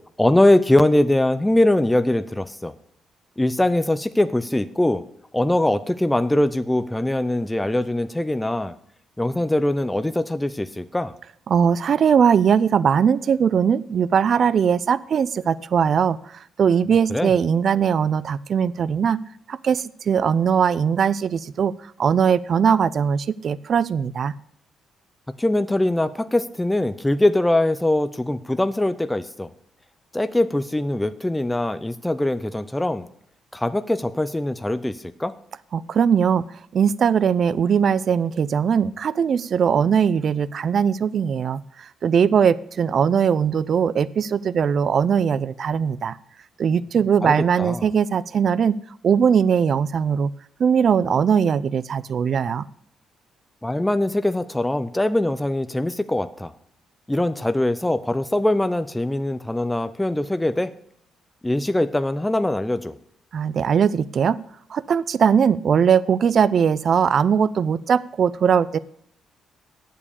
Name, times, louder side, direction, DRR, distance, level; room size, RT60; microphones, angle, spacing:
voice 1, 0.2-2.7 3.4-5.0 5.3-8.7 9.2-11.1 17.1-17.3 25.4-29.5 30.1-33.1 33.5-35.3 47.2-47.8 53.6-56.5 57.1-60.7 61.4-62.9, left 1 dB, 10° left, 11 dB, 0.5 m, -22 dB
voice 2, 11.5-16.2 16.6-19.2 19.5-21.7 22.0-24.3 35.7-36.4 36.7-46.2 46.6-48.7 49.0-50.3 50.6-52.7 63.3-64.4 64.7-68.8, right 7 dB, 55° right, 19 dB, 0.4 m, -20 dB
8.6 x 7.3 x 6.9 m, 0.67 s
cardioid pair, 90°, 0 cm